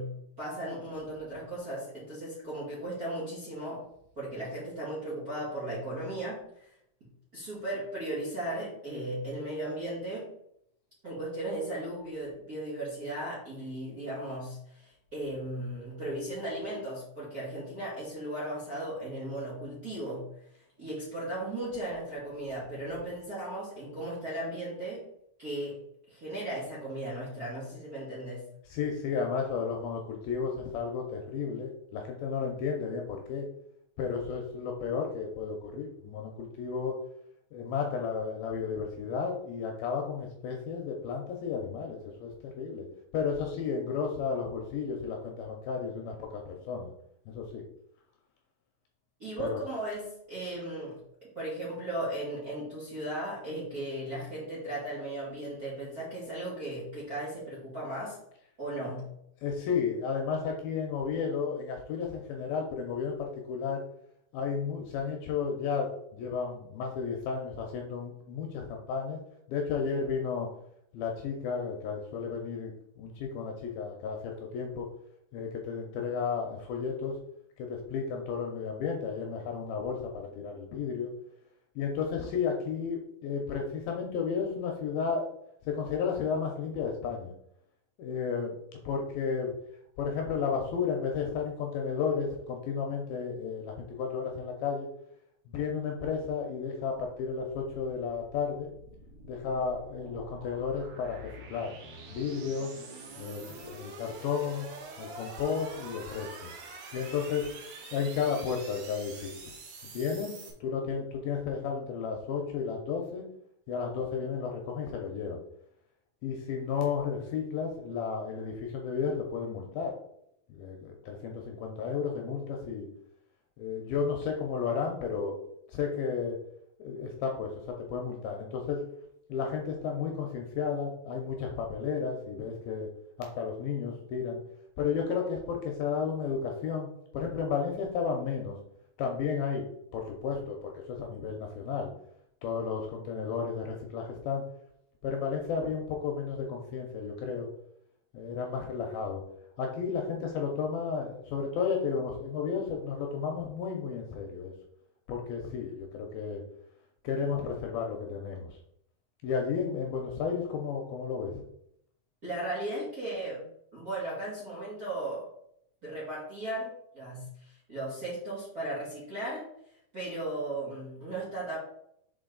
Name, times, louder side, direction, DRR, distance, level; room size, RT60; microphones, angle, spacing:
voice 1, 0.0-3.9 4.1-6.7 7.3-10.3 11.0-25.1 25.4-25.8 26.1-28.5 49.2-51.0 51.3-58.2 58.6-59.1 162.2-163.5 163.7-165.3 165.8-169.5 169.9-171.6, right 1 dB, 35° right, -6 dB, 1.6 m, -36 dB
voice 2, 28.7-33.5 34.0-37.0 37.5-42.9 43.1-46.9 47.3-47.6 49.4-49.6 58.9-59.0 59.4-63.8 64.3-69.2 69.5-70.5 70.9-72.7 73.0-74.9 75.3-77.2 77.6-81.1 81.8-85.3 85.7-87.3 88.0-88.6 88.9-89.5 90.0-94.9 95.5-98.7 99.2-101.7 102.1-102.7 103.2-104.7 105.0-106.5 106.9-107.5 107.9-109.3 109.8-113.2 113.7-115.4 116.2-119.9 120.5-122.9 123.6-125.3 125.7-126.4 126.8-128.8 129.3-132.9 133.2-134.4 134.8-136.9 137.1-138.6 139.0-139.7 139.9-141.9 142.4-144.4 145.0-147.5 148.1-149.2 149.6-154.5 155.1-156.4 157.0-158.5 159.2-161.3, left 6 dB, 80° left, 2 dB, 2.3 m, -33 dB
sound 1, 97.4-110.5, right 3 dB, 60° right, 2.5 m, -46 dB
6.4 x 4.7 x 3.9 m, 0.73 s
omnidirectional pair, 4.9 m